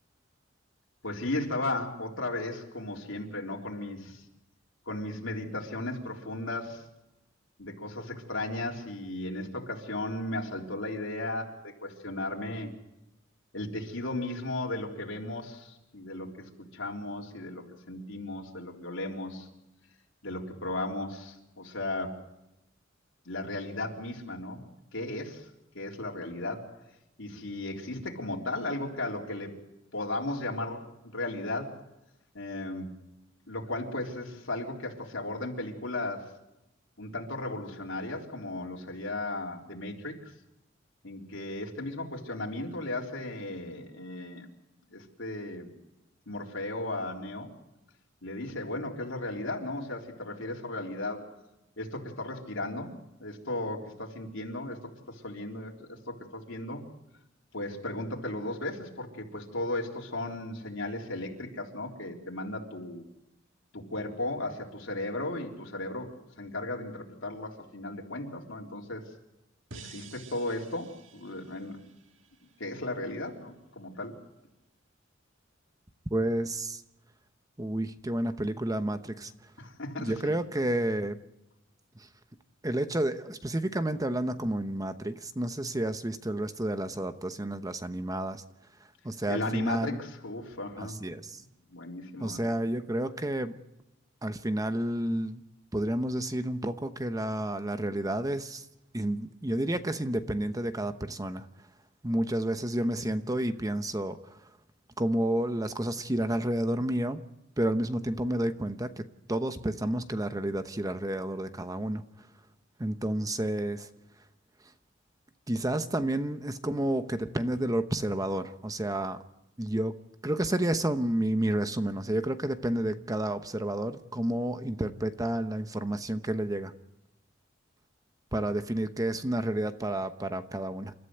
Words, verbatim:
Pues sí, estaba otra vez, como siempre, ¿no? Con mis, con mis meditaciones profundas de cosas extrañas y en esta ocasión me asaltó la idea de cuestionarme el tejido mismo de lo que vemos y de lo que escuchamos y de lo que sentimos, de lo que olemos, de lo que probamos, o sea, la realidad misma, ¿no? ¿Qué es? ¿Qué es la realidad? Y si existe como tal algo que a lo que le podamos llamar realidad, eh, lo cual pues es algo que hasta se aborda en películas un tanto revolucionarias como lo sería The Matrix, en que este mismo cuestionamiento le hace eh, este Morfeo a Neo, le dice, bueno, ¿qué es la realidad? ¿No? O sea, si te refieres a realidad, esto que estás respirando, esto que estás sintiendo, esto que estás oliendo, esto que estás viendo, pues pregúntatelo dos veces, porque pues todo esto son señales eléctricas, ¿no? Que te manda tu, tu cuerpo hacia tu cerebro y tu cerebro se encarga de interpretarlas al final de cuentas, ¿no? Entonces, ¿existe todo esto? Bueno, ¿qué es la realidad, ¿no? Como tal. Pues, uy, qué buena película Matrix. Yo creo que el hecho de, específicamente hablando como en Matrix, no sé si has visto el resto de las adaptaciones, las animadas. O sea, El al final, Animatrix, uff, así es. O buenísimo. sea, yo creo que al final podríamos decir un poco que la, la realidad es, in- yo diría que es independiente de cada persona. Muchas veces yo me siento y pienso cómo las cosas giran alrededor mío, pero al mismo tiempo me doy cuenta que todos pensamos que la realidad gira alrededor de cada uno. Entonces, quizás también es como que depende del observador. O sea, yo creo que sería eso mi, mi resumen. O sea, yo creo que depende de cada observador cómo interpreta la información que le llega para definir qué es una realidad para, para cada una.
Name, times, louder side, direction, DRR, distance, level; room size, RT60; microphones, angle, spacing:
voice 1, 1.0-4.2 4.9-6.8 7.6-12.7 13.5-19.5 20.2-22.2 23.3-24.6 24.9-25.5 25.7-26.7 27.2-29.6 29.9-31.8 32.3-33.0 33.5-36.3 37.0-40.2 41.0-44.5 44.9-45.7 46.3-47.5 48.2-51.4 51.8-56.9 57.5-63.0 63.7-69.1 69.8-71.8 72.6-74.2 79.6-80.4 89.3-91.0 91.7-92.6, left 2 dB, 75° left, -1 dB, 3.9 m, -36 dB
sound 1, 69.7-72.8, right 4 dB, 75° right, 1.8 m, -51 dB
voice 2, 76.1-76.8 77.6-79.3 80.0-81.2 82.0-82.1 82.6-88.4 89.0-90.0 90.8-91.4 92.2-93.6 94.2-95.4 95.7-98.6 98.9-101.5 102.0-104.4 105.0-107.2 107.6-112.0 112.8-113.9 115.5-119.2 119.6-119.9 120.2-126.7 128.3-130.9, right 1 dB, 20° right, 10 dB, 0.9 m, -30 dB
29.0 x 13.5 x 8.0 m, 0.89 s
head